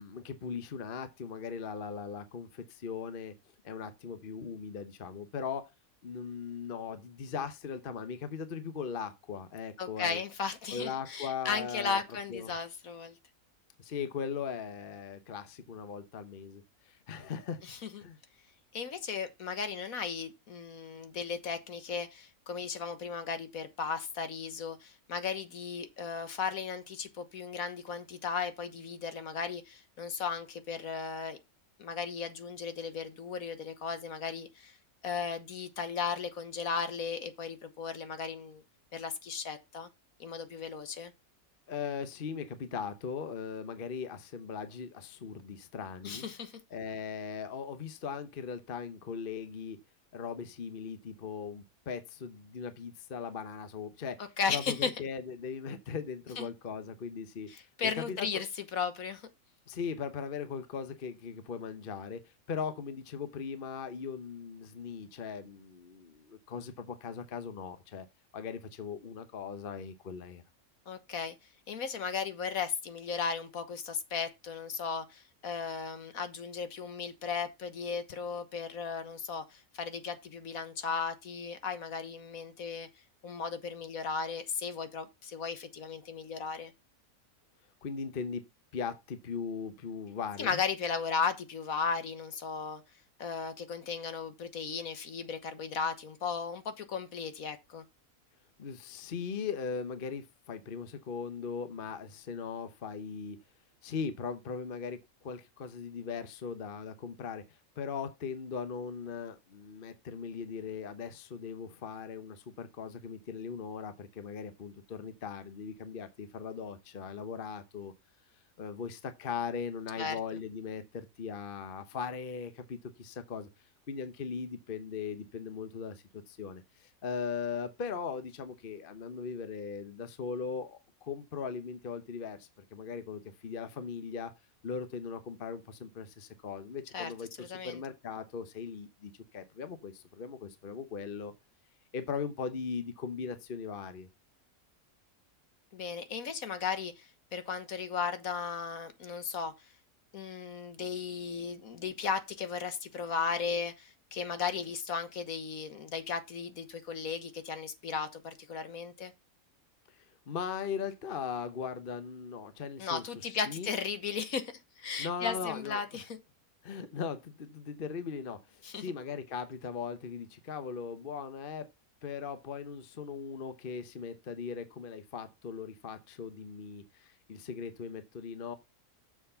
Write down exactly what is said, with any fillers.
Mhmm, che pulisci un attimo, magari la la la la confezione è un attimo più umida, diciamo, però non no, di disastri in realtà mai. Mi è capitato di più con l'acqua, ecco, Okay, vai. Con infatti anche l'acqua l'acqua è un proprio disastro a volte. Sì, quello è classico una volta al mese. E invece magari non hai, mhmm, delle tecniche, come dicevamo prima magari per pasta, riso, magari di, uhm, farle in anticipo più in grandi quantità e poi dividerle, magari, non so, anche per i magari aggiungere delle verdure o delle cose, magari, uhm, di tagliarle, congelarle e poi riproporle magari, mhmm, per la schiscetta in modo più veloce? Ehm, sì, mi è capitato, uhm, magari assemblaggi assurdi, strani. Ehm, ho ho visto anche in realtà in colleghi robe simili, tipo un pezzo di una pizza, la banana so cioè Okay. proprio perché de devi mettere dentro qualcosa, quindi sì. Mi è Per capitato nutrirsi proprio. Sì, per per avere qualcosa che che che puoi mangiare, però come dicevo prima io, mhmm, sni cioè, mhmm, cose proprio a caso a caso no, cioè magari facevo una cosa e quella era. Okay. E invece magari vorresti migliorare un po' questo aspetto, non so, uhm, aggiungere più un meal prep dietro per, non so, fare dei piatti più bilanciati? Hai magari in mente un modo per migliorare, se vuoi pro se vuoi effettivamente migliorare? Quindi intendi piatti più più Sì, vari? magari più elaborati, più vari, non so, uhm, che contengano proteine, fibre, carboidrati, un po' un po' più completi, ecco. Uhm, sì, uhm, magari fai primo, secondo, ma se no fai sì, pro provi magari qualche cosa di diverso da da comprare, però tendo a non mettermi lì e dire: "Adesso devo fare una super cosa che mi tira lì un ora", perché magari appunto torni tardi, devi cambiarti, devi far la doccia, hai lavorato, uhm, vuoi staccare, non hai Certo. voglia di metterti a fare, capito, chissà cosa. Quindi anche lì dipende dipende molto dalla situazione. Uhm, però diciamo che andando a vivere da solo compro alimenti a volte diversi, perché magari quando ti affidi alla famiglia loro tendono a comprare un po' sempre le stesse cose. Invece quando Certo, vai tu al assolutamente. supermercato sei lì, dici: "Okay, proviamo questo, proviamo questo, proviamo quello", e provi un po' di di combinazioni varie. Bene, e invece magari per quanto riguarda, non so, mhmm, dei dei piatti che vorresti provare, che magari hai visto anche dei dai piatti di dei tuoi colleghi che ti hanno ispirato particolarmente? Ma in realtà guarda no, cioè nel No, senso tutti piatti sì terribili No, e no, no, no. assemblati. No, tutti tutti terribili no. Sì, magari capita a volte che dici: "Cavolo, buono, eh", però poi non sono uno che si mette a dire: "Come l'hai fatto? Lo rifaccio, dimmi il segreto", mi metto lì, no.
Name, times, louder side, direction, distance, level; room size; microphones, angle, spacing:
voice 1, 0.0-3.3 3.6-5.7 6.0-10.2 10.7-12.0 12.3-12.5 13.8-17.6 18.0-18.2 41.7-46.2 46.7-49.8 50.1-54.2 54.5-57.5 57.8-58.4 59.7-68.1 68.3-70.4 87.8-88.4 88.7-90.6 98.6-103.4 103.8-117.9 118.6-123.5 123.9-134.3 134.6-137.3 137.6-141.3 141.9-144.1 160.0-163.7 165.0-165.8 166.6-171.7 172.0-178.6, left 6 dB, 40° left, 1.0 m, -39 dB
voice 2, 9.8-13.2 17.6-18.1 18.7-31.4 31.8-34.8 35.0-38.6 38.9-39.9 40.2-41.1 46.0-46.6 54.4-54.9 56.4-56.5 57.5-59.3 70.9-71.3 71.7-82.9 83.2-86.7 90.4-92.8 93.2-97.8 120.0-120.2 136.9-137.1 137.4-137.8 145.7-149.7 150.1-159.1 162.8-166.2 168.6-168.9, left 6 dB, 70° left, 1.6 m, -36 dB
7.2 x 6.4 x 5.6 m
omnidirectional pair, 1.6 m